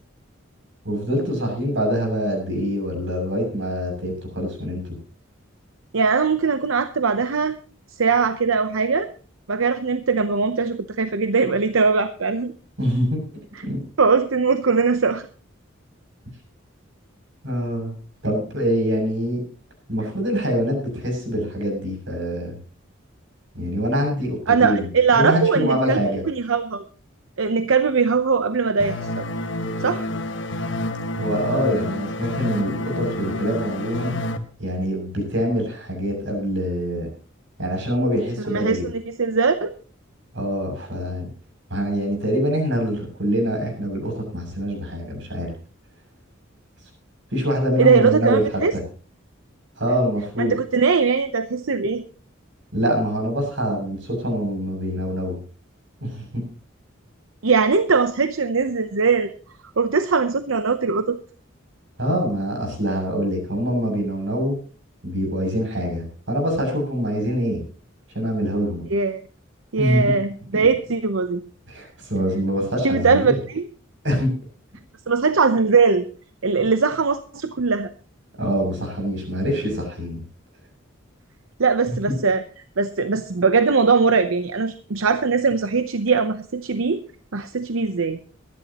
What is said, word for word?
وفضلتوا صاحيين بعدها بقى قد ايه، ولا لغاية ما تعبتوا خالص ونمتوا؟ يعني انا ممكن اكون قعدت بعدها ساعة كده او حاجة، بعد كده رحت نمت جنب مامتي عشان كنت خايفة جدا يبقى لي توابع فعلا. فقلت نموت كلنا سوا. آه. طب يعني المفروض الحيوانات بتحس بالحاجات دي، ف يعني وانا عندي انا قطتين اللي ولا اعرفه حدش فيهم ان عمل الكلب ممكن حاجة. يهوهو، ان الكلب بيهوهو قبل ما ده يحصل، صح؟ هو اه يعني أنا سمعت ان القطط والكلاب عموما يعني بتعمل حاجات قبل، يعني عشان هما بيحسوا لما يحسوا ان بدري. في زلزال. اه ف مع- يعني تقريبا احنا ال- كلنا احنا والقطط ما حسيناش بحاجة، مش عارف. مفيش واحدة ايه ده، هي منهم القطة كمان نوت بتحس؟ حتى. اه ما انت كنت المفروض. نايم، يعني انت هتحس بايه؟ لا، ما هو انا بصحى من صوتهم وهم بينونوا. يعني انت ما صحيتش من الزلزال وبتصحى من صوت نونوت القطط؟ اه، ما اصل هقول لك هم لما بينونوا بيبقوا عايزين حاجة، فانا بصحى اشوف هم عايزين ايه عشان اعملها لهم. ياه، ياه، ده ايه الطيبة دي؟ بس ما ما بصحاش على طيبة قلبك الزلزال. دي. بس ما صحيتش على الزلزال اللي اللي صحى مصر كلها. اه، وصحى مش معرفش يصحيني. لا بس بس بس بس بجد موضوع مرعب، يعني انا مش مش عارفه الناس اللي ما صحيتش دي او ما حسيتش بيه ما حسيتش بيه ازاي.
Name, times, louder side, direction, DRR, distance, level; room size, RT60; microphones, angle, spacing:
voice 1, 0.9-4.8 12.8-13.2 13.6-13.8 17.4-17.9 18.2-19.4 19.9-22.6 23.5-24.9 25.1-26.2 31.2-34.1 34.6-37.1 37.6-38.9 40.3-41.3 41.7-45.5 47.3-48.4 49.8-50.6 52.7-55.4 56.0-56.4 62.0-64.6 65.0-67.6 68.2-68.9 69.8-70.1 70.5-70.6 71.7-73.4 74.0-74.3 78.4-80.2 81.9-82.2, equal, 65° right, 2 dB, 7.0 m, -24 dB
voice 2, 5.9-7.6 7.9-9.1 9.5-12.5 13.6-13.7 14.0-15.3 24.5-26.0 26.3-26.8 27.4-29.2 29.8-30.1 38.4-39.7 47.8-48.7 50.4-52.0 57.4-59.3 59.8-61.2 68.9-69.2 69.7-71.4 72.8-73.7 75.1-76.0 76.4-77.9 81.6-82.4 82.8-87.0 87.3-88.2, right 5 dB, 85° right, 11 dB, 0.8 m, -20 dB
sound 1, 28.8-34.4, left 1 dB, 65° left, 1.3 m, -28 dB
23.0 x 11.0 x 3.0 m, 0.39 s
head